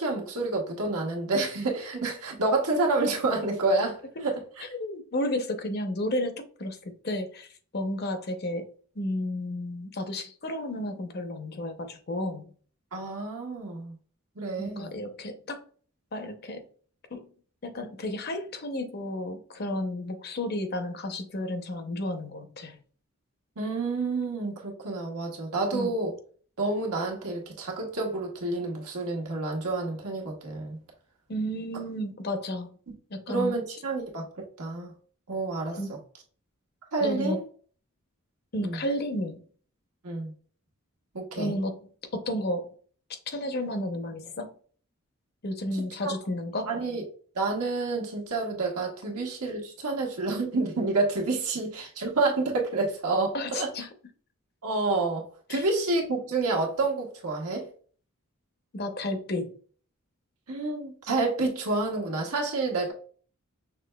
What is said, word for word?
특이한 목소리가 묻어나는데 너 같은 사람을 좋아하는 거야? 모르겠어. 그냥 노래를 딱 들었을 때 뭔가 되게, 음, 나도 시끄러운 음악은 별로 안 좋아해가지고 아, 그래. 뭔가 이렇게 딱, 막 이렇게 좀 약간 되게 하이톤이고 그런 목소리 나는 가수들은 잘 안 좋아하는 것 같아. 음, 그렇구나. 맞아. 음, 나도 너무 나한테 이렇게 자극적으로 들리는 목소리는 별로 안 좋아하는 편이거든. 그, 음, 맞아. 그러면 약간 취향이 맞겠다. 어, 음, 알았어. 너는 칼리? 어, 음, 응, 칼리니. 응, 너는 오케이. 어, 어떤 거 추천해줄 만한 음악 있어? 요즘 추천, 자주 듣는 거? 아니, 나는 진짜로 내가 드뷔시를 추천해 주려고 했는데 네가 드뷔시 좋아한다 그래서. 아, 진짜. 어, 드뷔시 곡 중에 어떤 곡 좋아해? 나 달빛. 음, 달빛 좋아하는구나. 사실 내가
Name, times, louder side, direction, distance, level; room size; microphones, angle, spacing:
voice 1, 0.0-4.7 12.9-13.9 14.3-14.9 23.6-26.1 26.6-30.8 32.9-33.0 33.3-34.9 35.3-35.8 36.9-37.4 38.6-38.8 40.0-40.3 41.1-41.5 45.7-46.1 46.7-47.0 47.3-53.7 54.6-57.7 60.5-62.9, right 3 dB, 90° right, 1.3 m, -29 dB
voice 2, 4.6-8.7 9.0-12.5 14.6-15.6 16.1-16.7 17.1-17.2 17.6-22.8 25.7-25.9 31.3-32.8 33.1-33.6 35.8-35.9 37.0-37.4 38.5-39.4 41.4-41.8 42.1-42.7 43.1-44.5 45.4-46.8 53.3-53.9 55.5-55.6 58.7-59.5, left 1 dB, 45° left, 0.7 m, -32 dB
5.9 x 3.3 x 2.2 m
head